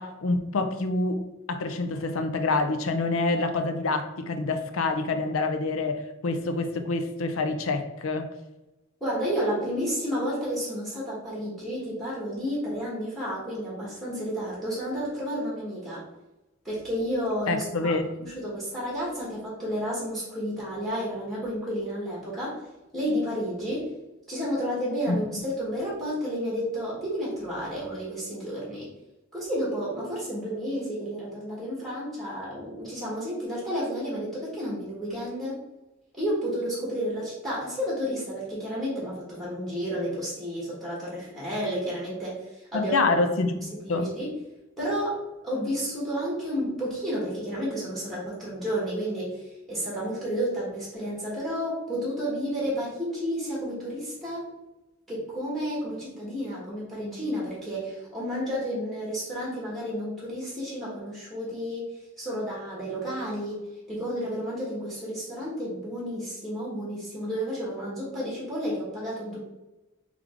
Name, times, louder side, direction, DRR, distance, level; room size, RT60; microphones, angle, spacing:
voice 1, 0.0-8.3 17.5-18.0 25.1-25.2 42.7-44.1, left 3 dB, 85° left, 7 dB, 0.5 m, -27 dB
voice 2, 9.0-16.0 16.6-22.6 22.9-23.9 24.3-28.9 29.3-35.6 36.2-42.3 42.7-42.9 43.8-44.3 44.8-49.4 49.7-54.5 55.1-61.8 62.2-69.4, equal, ahead, -6 dB, 1.5 m, -31 dB
3.7 x 3.2 x 3.5 m, 1.0 s
head